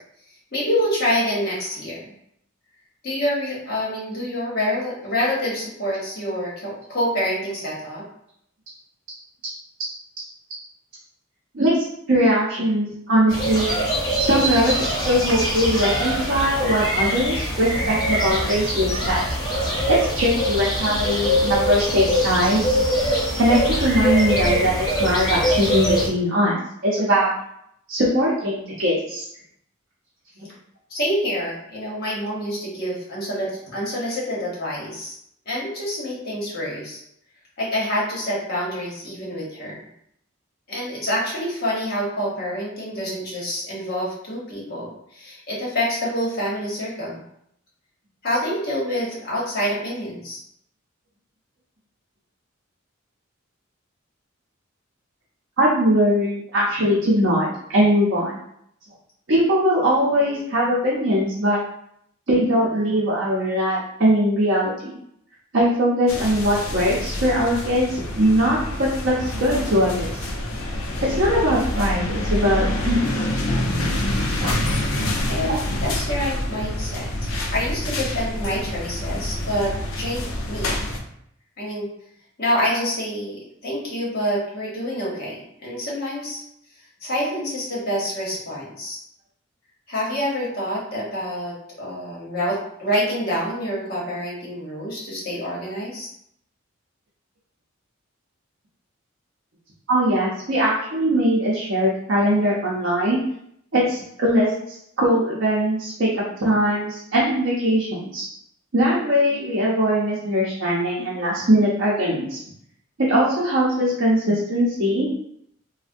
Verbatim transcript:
Maybe we'll try again next year. Do your re- I mean, do your rel- relative supports your co- co-parenting setup? Mixed reactions, honestly. Some relatives still totally reconcile, while others respect the boundaries we set. It's tricky when family members take sides, and I keep reminding them that it's not about choosing between us. It's about supporting the kids. Same here. You know, my mom used to give unsolic- unsolicited advice, and it just made things worse. Like I had to set boundaries even with her. And it's actually funny how co-parenting doesn't just involve two people. It affects the whole family circle. How do you deal with outside opinions? I've learned actually to nod and move on. People will always have opinions, but they don't live our li- I mean reality. I focus on what works for our kids, not what looks good to others. It's not about pride, it's about peace. Yeah, that's the right mindset. I used to defend my choices, but drink me. I mean, now I just say thank you, but we're doing okay. And sometimes silence is the best response. Have you ever thought about um, route, writing down your co-parenting rules to stay organized? Oh yes, we actually made a shared calendar online. It lists school events, pickup times, and vacations. That way we avoid misunderstanding and last minute arguments. It also helps us consistency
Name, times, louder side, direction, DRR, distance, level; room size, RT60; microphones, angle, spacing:
voice 1, 0.5-2.0 3.0-8.0 30.9-35.1 35.5-37.0 37.6-39.8 40.7-47.2 48.2-50.4 75.3-77.1 77.5-80.8 81.6-81.9 82.4-86.4 87.0-89.0 89.9-96.1, equal, 50° left, -5 dB, 1.0 m, -27 dB
voice 2, 11.5-13.7 14.2-19.2 19.9-22.7 23.4-27.3 27.9-29.2 55.6-58.4 59.3-61.6 62.3-65.0 65.5-70.2 71.0-73.1 74.4-74.5 75.4-75.6 99.9-103.2 103.7-108.2 108.7-112.4 113.0-115.1, equal, 60° right, -6 dB, 0.6 m, -21 dB
sound 1, 13.3-26.1, equal, 20° left, 0.6 m, -23 dB
sound 2, 66.1-81.0, left 1 dB, 85° left, 0.5 m, -27 dB
3.3 x 2.1 x 2.5 m, 0.72 s
head